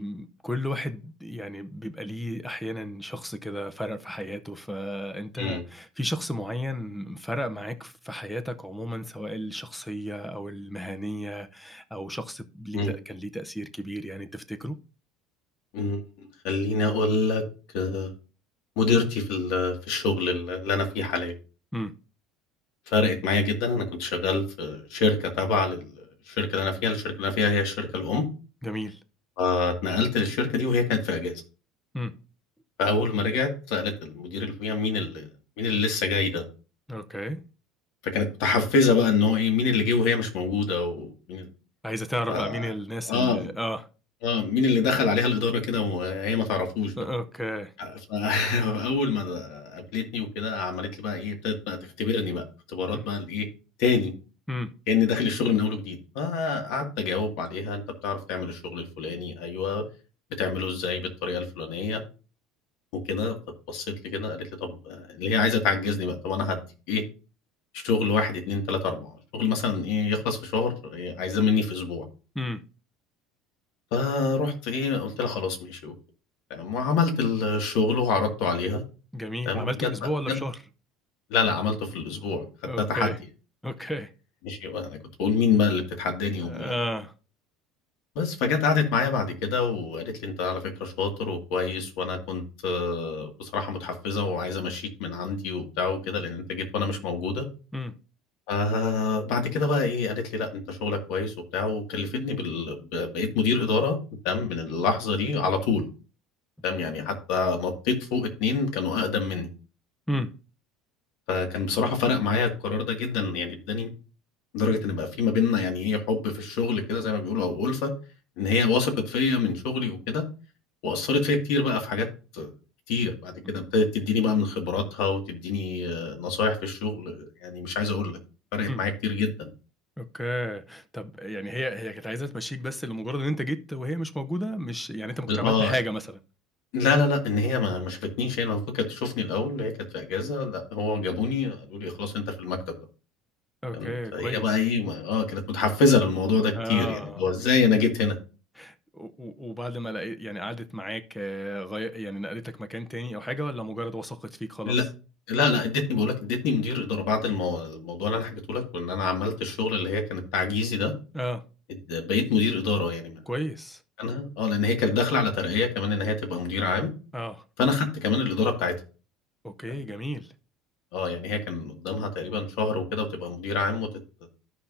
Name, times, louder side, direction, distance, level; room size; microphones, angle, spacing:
voice 1, 0.0-14.8 21.7-21.9 28.6-29.0 31.9-32.2 36.9-37.4 41.8-43.9 47.0-47.7 52.9-53.0 54.5-54.8 72.3-72.6 79.1-80.6 82.6-83.2 83.6-84.1 86.2-87.1 97.7-98.0 110.1-110.3 128.7-128.8 130.0-136.2 143.6-144.6 146.5-147.3 148.6-154.9 161.1-161.5 163.3-163.8 167.1-167.4 169.4-170.3, equal, 5° left, 0.7 m, -33 dB
voice 2, 16.4-17.4 17.7-18.1 18.8-21.3 22.9-28.3 29.4-31.4 32.8-35.3 35.6-36.4 38.1-41.5 42.3-42.6 43.1-43.5 44.2-47.0 47.8-52.4 52.7-53.5 53.8-54.1 54.9-59.8 60.4-62.0 62.9-63.3 63.7-63.8 64.1-67.0 67.7-72.0 73.9-75.9 76.5-78.8 79.5-79.9 80.3-80.4 81.3-82.5 82.9-83.1 84.4-86.7 88.2-97.5 98.5-104.0 104.2-105.8 106.6-109.5 111.3-113.9 114.5-117.9 118.4-120.2 120.8-122.1 122.3-122.5 122.9-128.2 128.5-129.5 135.3-135.7 136.7-142.7 143.7-148.2 154.7-154.8 155.3-160.9 161.9-163.2 164.0-166.9 167.6-168.7 170.9-173.9, left 4 dB, 65° left, 2.1 m, -26 dB
14.0 x 5.7 x 2.7 m
cardioid pair, 160°, 0 cm